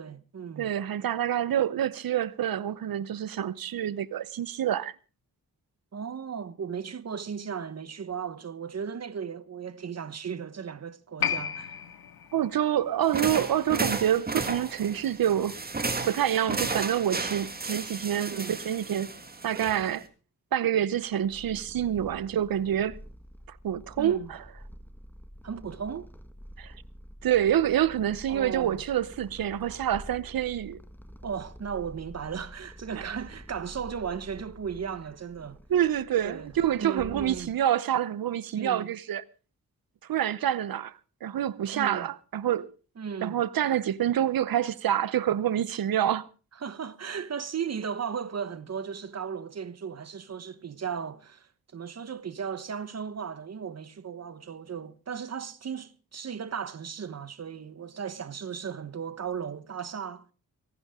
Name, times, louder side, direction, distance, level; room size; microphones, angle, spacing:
voice 1, 0.0-0.7 5.9-11.8 18.2-18.6 24.0-24.3 25.4-26.1 28.3-28.8 31.2-35.6 36.2-37.5 38.5-38.9 41.7-42.1 43.0-43.4 46.6-60.3, right 7 dB, 45° right, 1.1 m, -36 dB
voice 2, 0.6-4.9 12.3-15.6 16.0-19.1 19.4-20.1 20.5-23.0 23.5-24.4 26.6-26.7 27.2-30.8 35.7-39.2 40.1-42.7 43.2-46.3, right 10 dB, 75° right, 0.8 m, -27 dB
Piano, 11.2-18.2 18.4-18.5, left 8 dB, 85° left, 1.6 m, -38 dB
sound 1, 13.0-20.0, right 3 dB, 25° right, 1.8 m, -33 dB
Purr, 20.9-37.8, equal, 5° left, 1.6 m, -48 dB
25.5 x 11.0 x 3.7 m
cardioid pair, 100°, 36 cm